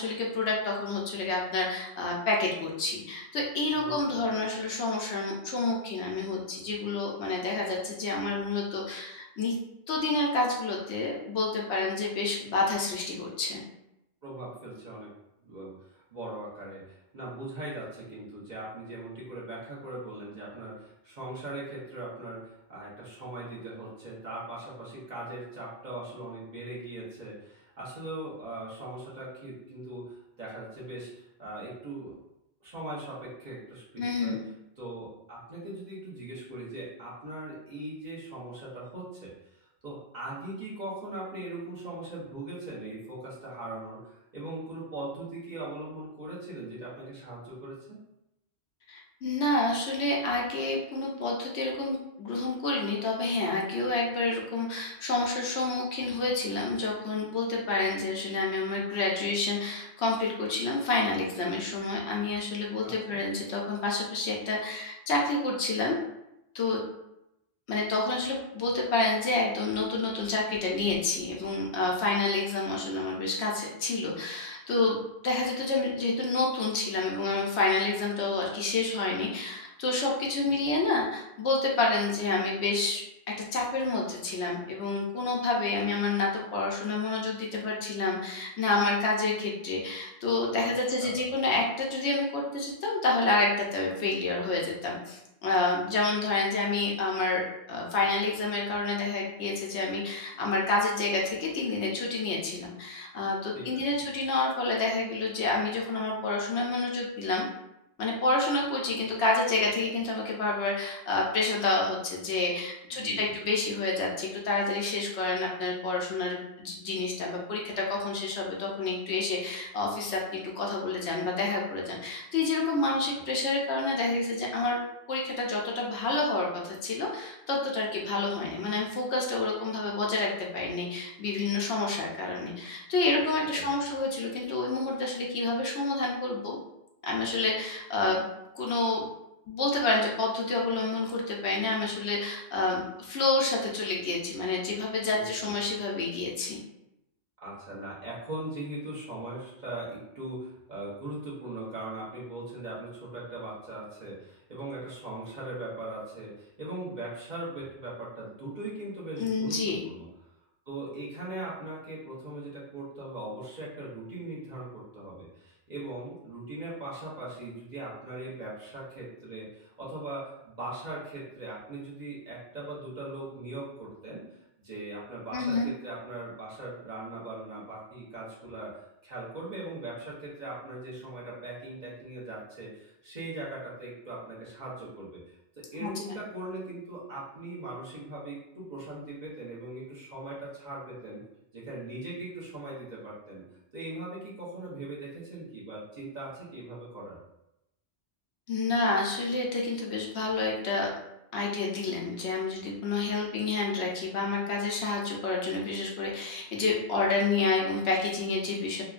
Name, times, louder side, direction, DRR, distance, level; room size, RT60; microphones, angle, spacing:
voice 1, 0.0-9.5 9.9-13.6 34.0-34.4 48.9-66.0 66.5-66.8 67.7-75.0 75.2-83.0 83.5-107.5 108.0-124.8 125.1-136.6 137.0-138.3 138.5-139.1 139.5-146.6 159.2-159.8 175.3-175.7 185.8-185.9 198.5-200.9 201.3-208.8, left 3 dB, 75° left, -1 dB, 0.9 m, -29 dB
voice 2, 14.2-15.1 15.4-32.2 32.6-34.4 34.8-39.3 39.6-48.0 62.8-63.2 80.6-80.7 90.6-90.7 91.0-91.3 103.5-103.7 113.0-113.4 123.2-123.3 133.5-133.7 145.1-145.5 147.4-159.6 159.8-160.1 160.7-174.2 174.6-178.7 179.0-191.2 191.5-193.4 193.7-197.2, right 2 dB, 45° right, -7 dB, 0.9 m, -40 dB
3.0 x 2.1 x 2.4 m, 0.86 s
omnidirectional pair, 1.1 m